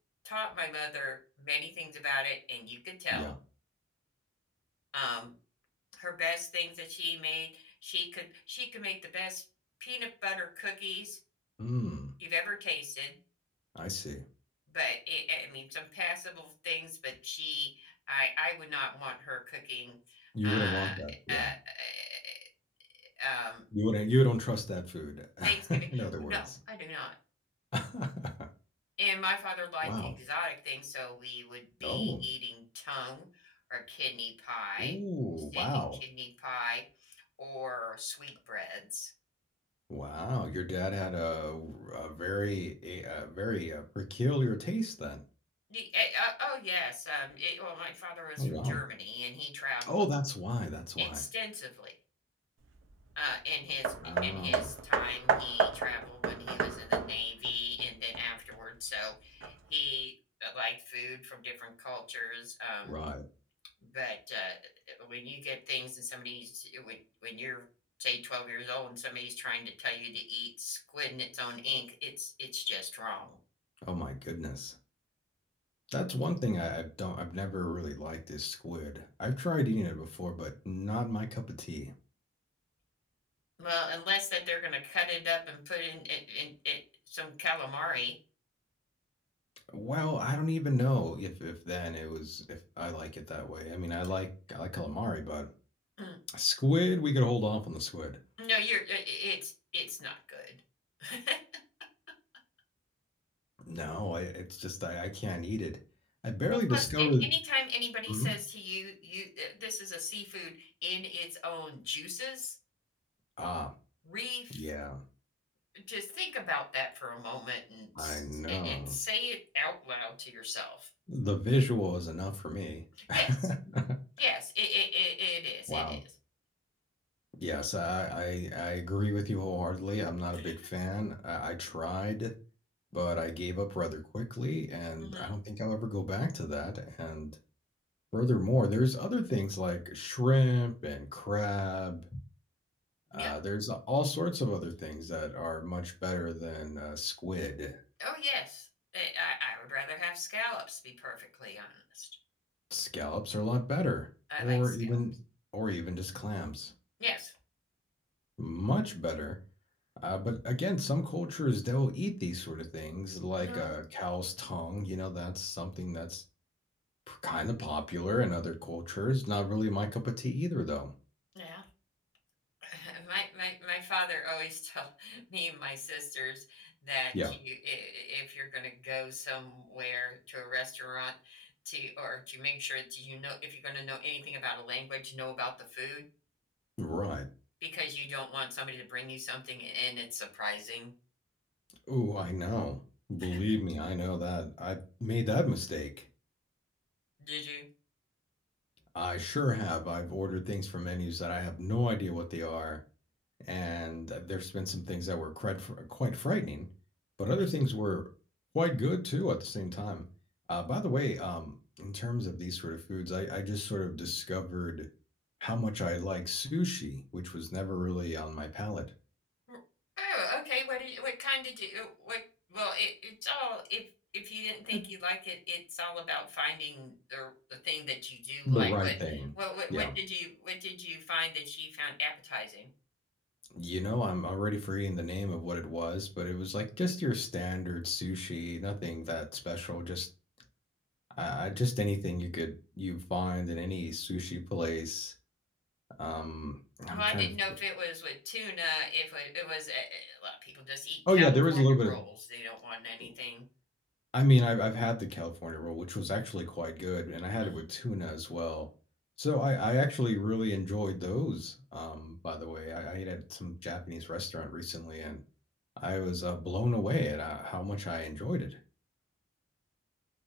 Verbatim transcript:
taught my mother many things about it, and you could Yeah. tell. Um, her best things that she made, she could she could make the best peanut butter cookies Mm, you've ever tasted. I see. But it, I mean, some passable things, but she, I, I would not want her cooking. You wouldn't Uh, want that, yeah. uh, um, You wouldn't you don't trust that food, Thanksgiving. in other No, words. I do not. And my father liked Wow. exotic things, so we would be Oh. eating tongue or kidney pie, Ooh, steak and wow. kidney pie, or sweetbreads. Wow, your dad had a a very a a very, uh, peculiar taste then. The, eh, uh, oh yes, um, it, well, my father was Oh, from wow. Germany, and he Oh, traveled that's why, that's why. extensively. Uh, in his in his Ah. time, he traveled when he was in the Navy, and then afterwards, so he uh, liked food from different cultures. Um, Right. but uh, when you get things and somebody's when when you're say twelve years old and somebody's trying to tell you to eat squid in its own ink, it's it's just wrong. Oh my goodness. That's one thing I I don't I've never really liked is squid. I've tried eating it before, but not my cup of tea. Well, unless that they're going to cut it up and put in, in, in, in some calamari. Well, I don't even know if if then it was if I like it that way. I mean, I like I like calamari, but Mm. squid, we could hold off on the squid. No, you're i- i- it's it's not good. No, I it's just I I can't eat it. I Well, barely plus, a- discovered anytime anybody Mhm. says to you, you uh, this is a seafood in its own juices, Ah, reef, yeah, just think about that for a moment and I s- and, and know. say it out loud to yourself. The visual is enough for me. Yes, yes, it, it, it, it is. It Wow. is. Yes, I I I agree with you wholeheartedly. I'm not a big fan. I I tried, but I gave up rather quickly, and I hmm don't think I'll ever go back to that, and furthermore, there's other things like shrimp and crab. Yep. Uh, there's all sorts of other things that are much better than, uh, squid. Oh, yes. I, I I would rather have scallops, to be perfectly honest. Scallops are a lot better, I like or even scallops. or even just clams. Yes. Much better. Uh, but again, some cultures, they'll eat these sort of things like hmm a cow's tongue, you know, that's something that's kinda popular in other cultures, not really my cup of tea either, though. Yeah. My, my my father always told me and my sisters that Yeah. you i- if you're going to go somewhere to a restaurant to or to make sure that you know if you're going to know anything about a language, know about the food Right. because you don't want somebody to bring you something and it's surprising. Ooh, I know. Believe me, I know that. I made that mistake. Did you? I sure have. I've ordered things from menus that I have no idea what they are, and there's been some things that were quite fr quite frightening, but other things were quite good too at the same time. Uh, by the way, um, in terms of these sort of foods, I I just sort of discovered how much I like sushi, which was never really on my palate. R- Oh, okay. What did you, what kind did you uh, what well it, it's all if if you didn't think you like it, it's all about finding the the thing that you do The like. right What thing. what what, what Yeah. did you what did you find that you found appetizing? You know, I'm already forgetting the name of what it was, but it was like just your standard sushi, nothing that special, just Uh, just anything you could you find in any sushi place. Um, Well, I'm I trying to didn't know if it was with tuna, if it, it was a, a lot of people just eat Oh, yeah, there was a California little bit of rolls. They don't want anything. I mean, I've I've had the California roll, which was actually quite good, and I had it with hmm tuna as well. So I I actually really enjoyed those, um, by the way. I I ate at some Japanese restaurant recently, and I was, uh, blown away at, uh, how much I enjoyed it.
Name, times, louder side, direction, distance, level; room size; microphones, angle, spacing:
voice 1, 0.2-3.3 4.9-5.3 6.0-9.4 9.8-11.2 12.2-13.2 14.7-20.9 21.3-22.4 23.2-23.6 25.4-25.8 26.2-27.1 29.0-29.9 30.2-35.0 35.5-35.8 36.1-39.1 45.7-50.0 51.0-51.9 53.2-53.9 54.2-60.1 60.4-62.9 63.9-64.6 64.9-67.0 67.2-67.6 68.0-73.4 83.6-88.2 96.0-96.2 98.4-100.5 101.0-101.4 106.5-112.5 114.1-114.7 115.7-120.9 123.1-123.3 124.2-126.0 130.4-130.5 135.0-135.3 143.1-143.3 148.0-148.7 148.9-151.7 151.9-152.1 154.3-154.6 157.0-157.3 163.4-163.7 171.3-171.6 172.6-186.0 187.6-190.9 193.2-193.4 197.2-197.6 219.5-219.6 220.0-222.2 222.5-223.9 224.1-227.3 227.6-232.7 246.9-252.0 252.3-253.4 257.4-257.7, left 5 dB, 85° left, 0.6 m, -36 dB
voice 2, 11.6-12.1 13.7-14.2 20.3-21.5 23.7-25.5 25.9-26.4 27.7-28.5 29.8-30.1 31.8-32.2 34.8-36.0 39.9-45.2 48.4-48.8 49.9-51.2 54.0-54.7 62.8-63.3 73.8-74.8 75.9-81.9 89.7-95.5 96.3-98.2 103.7-105.8 106.2-107.2 108.1-108.3 113.4-113.7 114.5-115.0 118.0-118.9 121.1-124.0 125.7-126.0 127.4-132.3 132.9-137.3 138.1-142.0 143.1-147.8 152.7-154.1 154.4-155.1 155.5-156.7 158.4-159.4 160.0-166.2 167.1-170.9 177.1-177.3 186.8-187.3 191.9-192.8 193.1-196.1 198.9-202.8 203.4-206.7 207.2-208.0 208.5-210.0 210.5-214.9 215.4-218.9 224.7-224.8 228.5-229.3 229.7-229.9 233.5-240.1 241.2-245.1 246.0-247.3 251.1-252.0 253.0-253.1 254.1-258.7 259.2-265.2 265.8-268.6, left 1 dB, 30° left, 0.3 m, -33 dB
Hammer, 53.8-58.6 59.4-59.5, right 5 dB, 80° right, 0.4 m, -32 dB
2.7 x 2.0 x 2.5 m
head